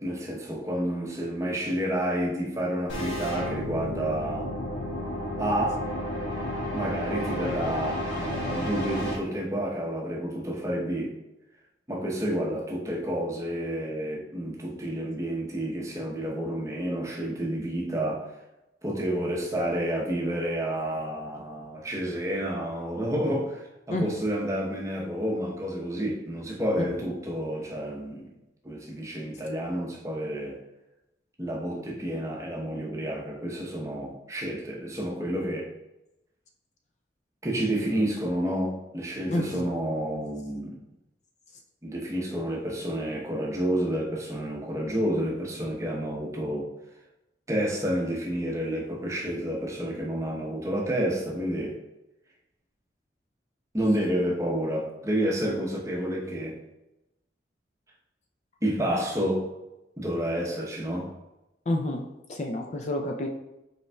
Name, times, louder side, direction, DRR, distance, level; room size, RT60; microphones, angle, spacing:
voice 1, 0.0-4.5 5.4-5.8 6.7-11.1 11.9-18.3 18.8-28.2 28.6-30.6 31.4-35.7 37.4-40.8 41.8-46.7 47.5-51.8 53.7-56.6 58.6-59.5 60.0-61.1, right 1 dB, 15° right, -2 dB, 0.7 m, -30 dB
sound 1, 2.9-9.1, left 1 dB, 85° left, 1.5 m, -32 dB
voice 2, 26.8-27.1 39.3-39.7 61.7-63.3, left 1 dB, 40° left, 3 dB, 0.4 m, -30 dB
5.3 x 4.3 x 2.2 m, 0.94 s
head